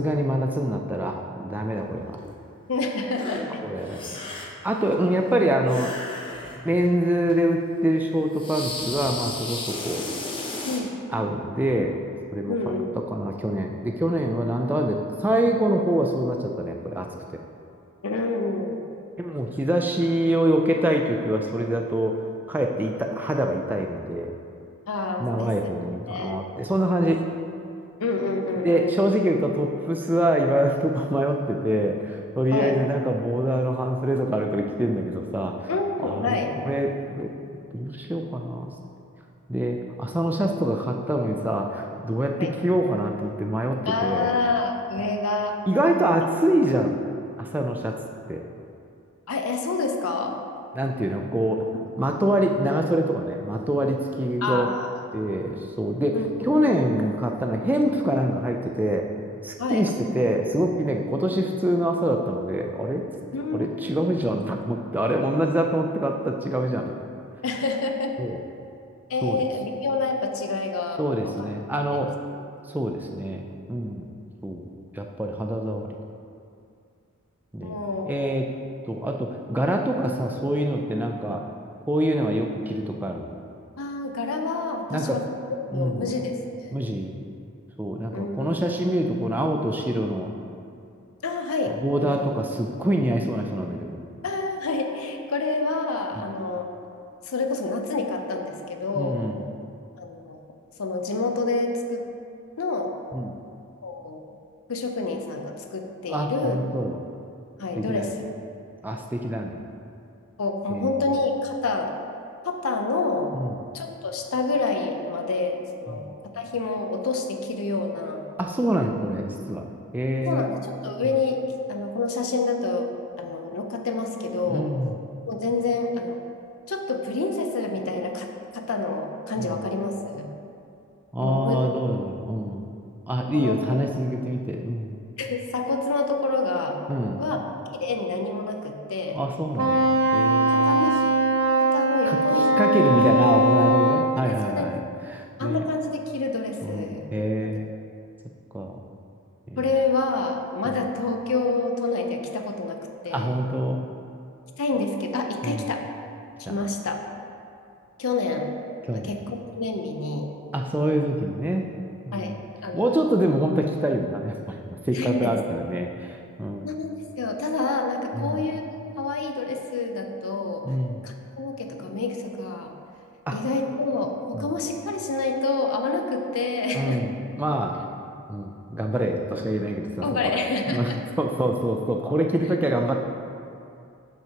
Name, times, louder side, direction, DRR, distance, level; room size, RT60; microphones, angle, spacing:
voice 1, 0.0-2.2 3.6-4.1 4.6-5.9 6.6-10.1 11.1-11.9 12.3-12.5 13.1-17.1 19.2-22.1 22.5-24.3 25.2-27.2 28.6-35.7 36.0-36.4 36.6-37.3 37.7-38.7 39.5-44.3 45.7-46.9 47.4-48.0 48.3-48.4 50.7-51.7 52.0-54.7 55.1-59.1 59.4-63.0 63.5-66.9 68.2-68.4 69.2-69.4 71.0-72.1 72.7-73.4 73.7-74.1 74.4-74.6 74.9-76.0 77.5-77.8 78.0-78.5 78.9-81.4 81.9-83.3 84.9-85.2 85.7-86.1 86.7-87.1 87.8-90.3 91.8-94.0 96.2-96.3 99.0-99.4 103.1-103.3 106.1-107.0 107.8-108.1 108.8-109.5 110.7-110.9 113.3-113.6 115.9-116.1 118.4-119.7 119.9-120.5 124.5-125.0 129.4-129.5 131.1-132.7 133.1-135.0 136.9-137.2 139.1-140.8 142.1-144.8 145.1-145.6 146.6-147.7 148.5-148.8 149.5-149.6 150.7-150.8 153.1-153.8 155.4-155.6 156.5-156.6 158.9-159.2 160.5-161.6 162.1-162.4 162.7-166.7 168.1-168.4 170.6-171.0 173.3-173.4 174.3-174.5 176.7-177.8 178.3-180.4 180.7-183.0, right 1 dB, 10° right, 2 dB, 0.3 m, -25 dB
sound 1, 2.2-2.3 3.1-3.5 3.8-4.6 5.7-6.9 7.3-7.4 8.3-10.9, left 3 dB, 25° left, 0.7 m, -34 dB
voice 2, 2.7-3.6 10.6-10.9 12.4-12.9 18.0-18.8 24.9-25.5 26.1-26.4 28.0-29.1 32.5-32.8 35.7-36.5 42.4-42.5 43.9-45.5 49.3-50.4 54.4-54.9 56.1-56.3 56.7-56.9 59.6-59.8 61.1-61.2 63.3-64.0 67.4-68.1 69.1-71.5 71.9-72.0 77.6-78.1 83.8-85.2 85.7-86.3 86.6-86.8 88.1-88.6 91.2-92.3 94.2-96.6 97.3-99.3 100.0-100.4 100.8-102.1 102.6-102.9 103.8-104.2 104.7-106.6 107.6-108.1 110.4-111.9 112.4-113.3 113.7-116.1 116.4-118.3 120.2-121.4 121.7-122.9 123.2-124.7 125.3-126.2 126.7-130.3 131.2-131.6 133.3-133.8 135.2-136.8 137.2-137.4 137.8-139.2 140.5-141.1 141.6-142.6 144.2-144.7 145.4-147.1 147.4-147.6 149.6-152.8 153.0-153.3 154.6-155.8 156.5-157.0 158.0-158.5 158.9-160.3 162.1-162.3 162.6-162.9 164.9-165.3 166.6-170.6 171.0-172.7 173.3-177.1 180.0-181.0, left 3 dB, 80° left, 4 dB, 0.6 m, -27 dB
Wind instrument woodwind instrument, 139.5-144.0, right 1 dB, 75° right, 0.9 m, -20 dB
9.0 x 5.8 x 2.9 m, 2.5 s
head